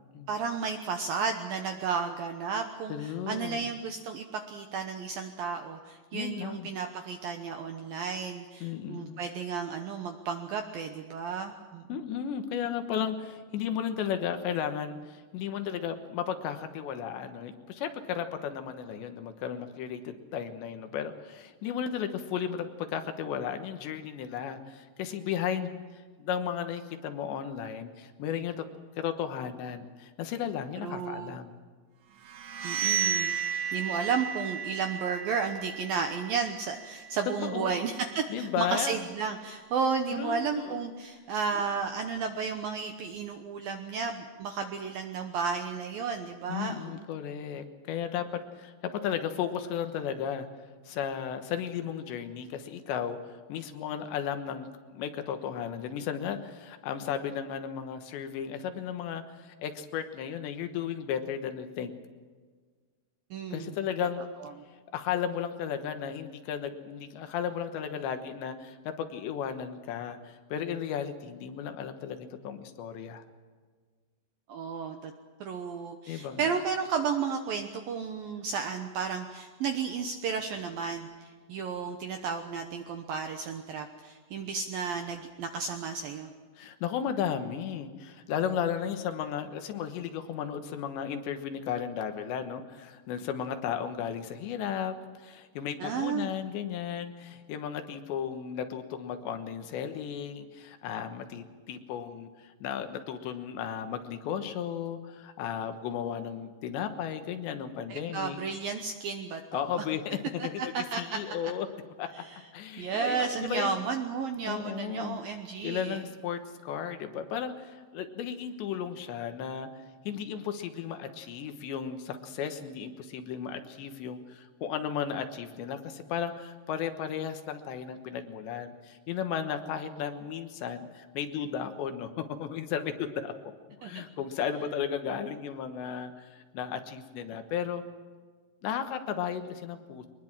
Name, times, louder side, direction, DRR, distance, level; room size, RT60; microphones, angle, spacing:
voice 1, 0.3-11.8 30.8-31.4 32.6-33.3 33.7-47.1 63.3-63.7 64.4-64.5 74.5-75.1 75.4-86.3 95.8-96.3 107.9-109.8 110.4-111.2 112.2-112.4 112.8-116.0 133.8-134.0, right 5 dB, 75° right, 6 dB, 2.2 m, -33 dB
voice 2, 2.9-3.6 6.1-6.7 8.6-9.2 11.9-28.7 29.0-31.6 37.4-38.0 38.3-39.0 40.1-40.9 46.5-50.5 50.9-54.7 54.9-61.9 63.5-64.2 64.9-73.2 76.1-76.5 86.6-108.4 109.5-111.7 112.0-112.1 112.5-113.8 114.4-115.2 115.6-119.7 120.0-133.3 133.8-137.8 138.6-140.1, left 8 dB, 70° left, 8 dB, 3.3 m, -34 dB
sound 1, 32.2-37.9, right 7 dB, 55° right, 2.6 m, -34 dB
23.5 x 20.5 x 7.5 m, 1.5 s
omnidirectional pair, 5.5 m